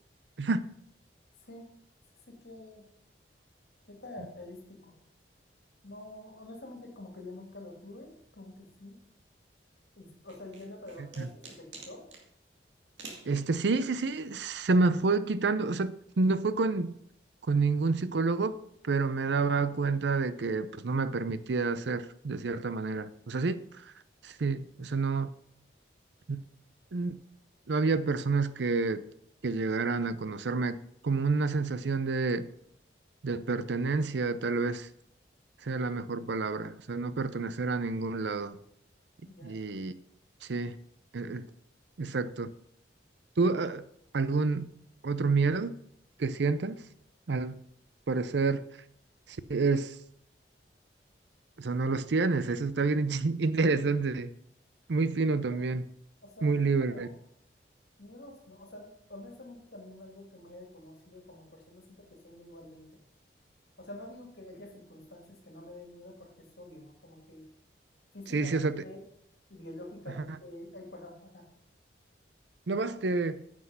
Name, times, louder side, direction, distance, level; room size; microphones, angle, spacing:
voice 1, 2.3-2.9 3.9-4.9 5.8-9.0 10.0-12.1 39.3-39.6 55.5-55.6 56.2-57.1 58.0-62.9 63.8-67.4 68.1-69.0 69.5-71.5, left 1 dB, 65° left, 2.3 m, -47 dB
sound 1, 10.3-12.2 13.0-13.3, right 4 dB, 90° right, 2.1 m, -47 dB
voice 2, 13.3-17.0 17.5-23.9 24.2-25.3 26.3-26.4 26.9-27.2 27.7-29.0 29.4-32.5 33.2-34.9 35.6-38.6 39.4-39.9 40.4-40.8 41.1-41.5 42.0-42.5 43.4-43.8 44.1-44.7 45.0-45.8 46.2-46.8 47.3-47.6 48.1-48.7 49.3-50.0 51.6-54.3 54.9-55.8 56.4-57.1 68.3-68.8 72.7-73.4, right 3 dB, 70° right, 0.6 m, -29 dB
9.6 x 6.2 x 5.5 m
head